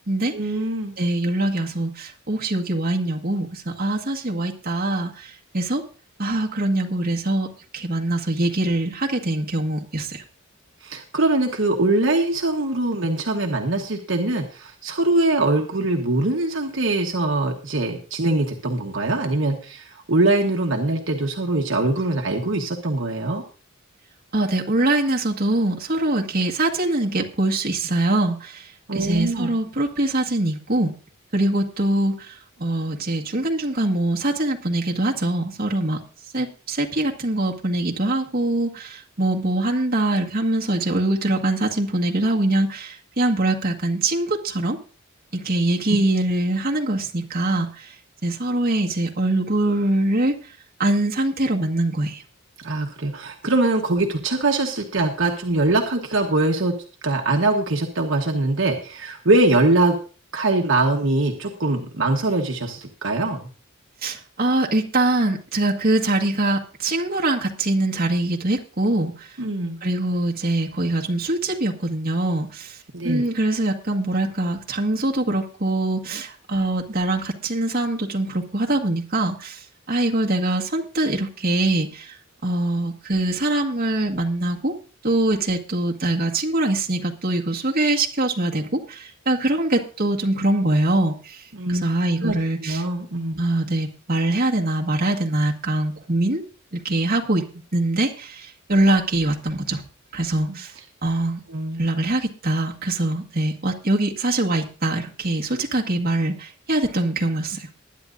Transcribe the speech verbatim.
근데 음. 네 연락이 와서 "어 혹시 여기 와 있냐."고. 그래서 "아 사실 와 있다." 그래서 "아 그렇냐."고 그래서 이렇게 만나서 얘기를 하게 된 경우였어요. 그러면은 그 온라인상으로 맨 처음에 만났을 때는 서로의 얼굴을 모르는 상태에서 이제 진행이 됐던 건가요? 아니면 온라인으로 만날 때도 서로 이제 얼굴은 알고 있었던 거예요? 아 네. 온라인에서도 서로 이렇게 사진은 이렇게 볼 수 있어요. 이제 어. 서로 프로필 사진이 있고 그리고 또 어 이제 중간중간 뭐 사진을 보내기도 하죠. 서로 막 셀 셀피 같은 거 보내기도 하고 뭐 "뭐 한다." 이렇게 하면서 이제 얼굴 들어간 사진 보내기도 하고 그냥, 그냥 뭐랄까 약간 친구처럼 이렇게 음. 얘기를 하는 거였으니까 이제 서로의 이제 얼굴을 안 상태로 만난 거예요. 아 그래요. 그러면은 거기 도착하셨을 때 아까 좀 연락하기가 뭐해서 그러니까 안 하고 계셨다고 하셨는데 왜 연락할 마음이 쪼끔 망설여지셨을까요? 아 일단 제가 그 자리가 친구랑 같이 있는 자리이기도 했고 음. 그리고 이제 거기가 좀 술집이었거든요. 음 네. 그래서 약간 뭐랄까 장소도 그렇고 어 나랑 같이 있는 사람도 좀 그렇고 하다 보니까 아 이걸 내가 선뜻 이렇게 어 그 사람을 만나고 또 이제 또 내가 친구랑 있으니까 또 이거 소개시켜 줘야 되고 아 그런 게 또 좀 그런 거예요. 음 그래서 '아 이거를 그러셨군요. 음. 아 네 말해야 되나 말아야 되나.' 약간 고민 이렇게 하고 있는데 연락이 왔던 거죠. 그래서 어 음. '연락을 해야겠다.' 그래서 네 "와 여기 사실 와 있다." 이렇게 솔직하게 말을 해야 됐던 경우였어요.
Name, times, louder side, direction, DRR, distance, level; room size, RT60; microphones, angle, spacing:
voice 1, 0.3-1.0 10.8-23.4 28.9-29.5 52.6-56.7 57.0-60.0 60.3-63.5 69.4-69.8 72.9-73.3 91.5-91.8 92.2-92.3 92.6-93.4 100.5-100.6 101.5-101.8, right 2 dB, 65° right, 2 dB, 1.3 m, -22 dB
voice 2, 1.0-5.8 6.2-7.5 7.7-10.2 24.3-30.9 31.3-36.0 36.3-44.8 45.3-47.9 48.2-50.4 50.8-52.2 64.0-69.3 69.8-82.2 82.4-84.7 85.0-91.4 91.7-92.8 93.4-96.4 96.7-97.4 97.7-99.8 100.1-100.7 101.0-101.4 101.8-107.7, right 2 dB, 45° right, 0 dB, 1.7 m, -23 dB
20.5 x 10.0 x 2.6 m, 0.38 s
head